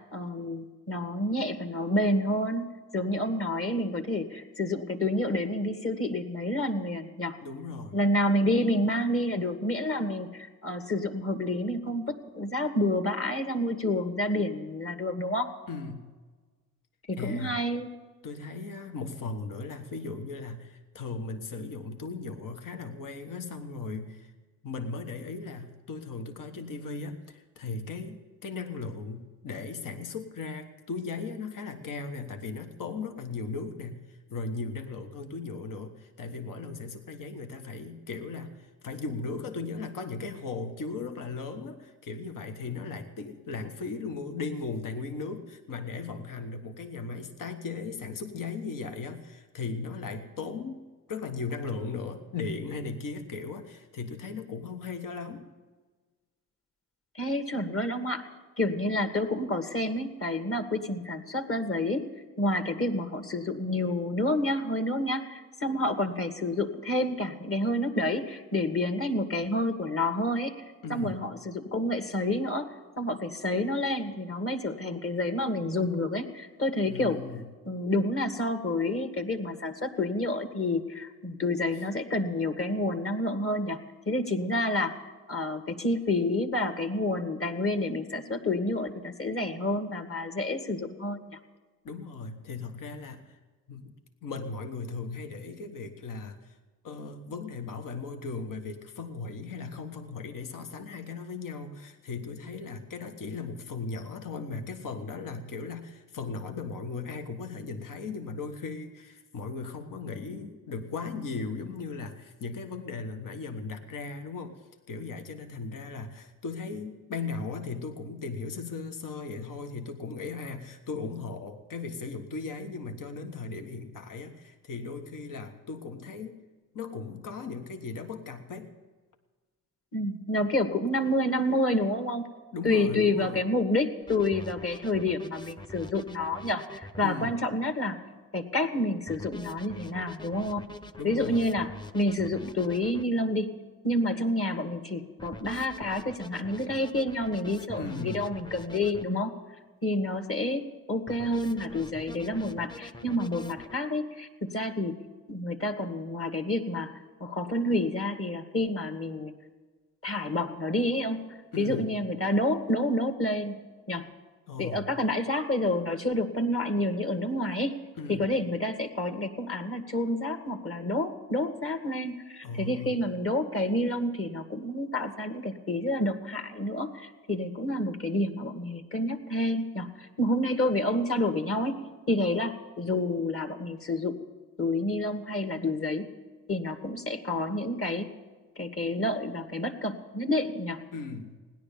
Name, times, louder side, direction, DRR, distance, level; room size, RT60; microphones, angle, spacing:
voice 1, 0.1-2.7 2.9-7.4 7.9-15.5 17.1-17.9 57.2-58.3 58.6-62.1 62.4-70.5 70.9-72.7 73.0-77.2 77.7-83.8 84.1-85.0 85.3-91.4 129.9-132.2 132.6-138.0 138.3-140.6 141.0-143.5 143.8-149.3 149.8-155.0 155.3-156.9 157.2-159.3 160.0-163.6 163.9-164.1 164.6-167.8 168.1-181.8 182.1-184.2 184.6-186.1 186.5-188.1 188.6-190.8, left 1 dB, 40° left, 7 dB, 1.9 m, -29 dB
voice 2, 7.4-8.0 15.7-16.1 17.1-17.6 18.2-24.3 24.6-50.8 51.1-55.5 70.8-71.2 76.9-77.5 91.8-93.4 93.7-93.9 94.2-96.5 96.8-114.6 114.9-126.4 126.7-128.7 132.5-133.4 137.0-137.4 141.0-141.4 147.8-148.2 161.5-162.0 164.5-164.9 168.0-168.3 172.4-173.0 190.9-191.4, left 4 dB, 65° left, 5 dB, 1.4 m, -37 dB
sound 1, 134.0-137.0 139.1-143.0 145.2-149.0 151.1-153.8, left 1 dB, 15° left, 0.8 m, -45 dB
16.5 x 10.5 x 6.9 m, 1.3 s
supercardioid pair, 55°, 34 cm